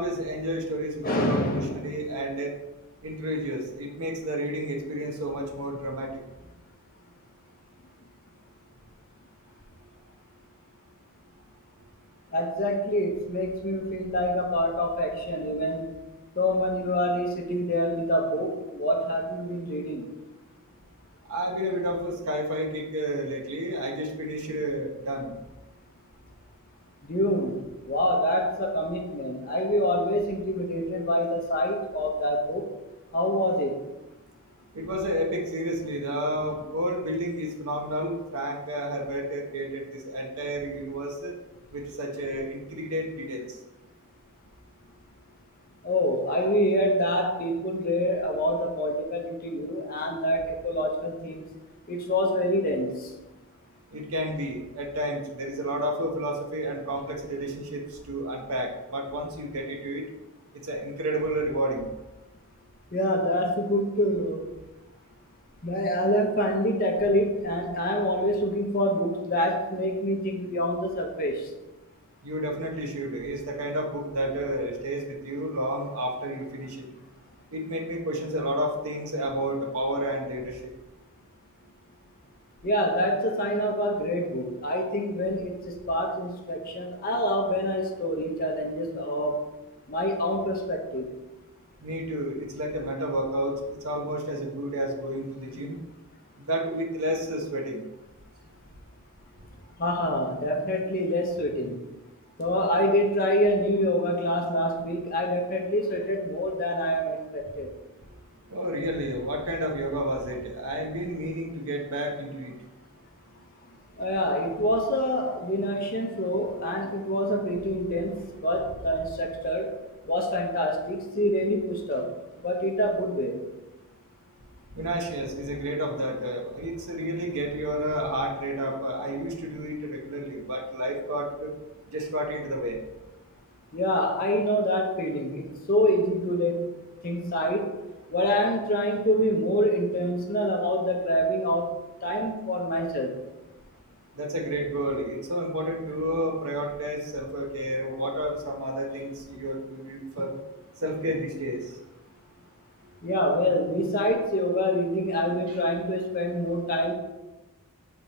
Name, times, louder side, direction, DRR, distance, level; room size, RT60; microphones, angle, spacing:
voice 1, 0.0-2.5 3.0-6.1 21.3-25.4 34.7-41.3 41.7-43.5 53.9-60.1 60.6-61.9 72.2-76.9 77.5-80.7 91.8-95.8 96.4-97.8 108.5-112.5 124.7-131.5 131.9-132.8 144.1-150.3 150.8-151.6 155.5-155.6, right 1 dB, 75° right, 2 dB, 1.1 m, -31 dB
voice 2, 1.0-1.9 12.3-15.9 16.4-20.0 27.0-32.7 33.1-33.8 45.8-51.4 51.9-53.1 62.9-64.4 65.6-71.4 82.6-89.4 89.9-91.1 99.8-101.8 102.4-107.7 114.0-119.7 120.1-122.1 122.4-123.4 133.7-136.8 137.0-137.7 138.1-141.7 142.0-143.2 153.0-156.9, equal, 40° left, 2 dB, 0.9 m, -26 dB
7.4 x 3.5 x 4.1 m, 1.0 s
head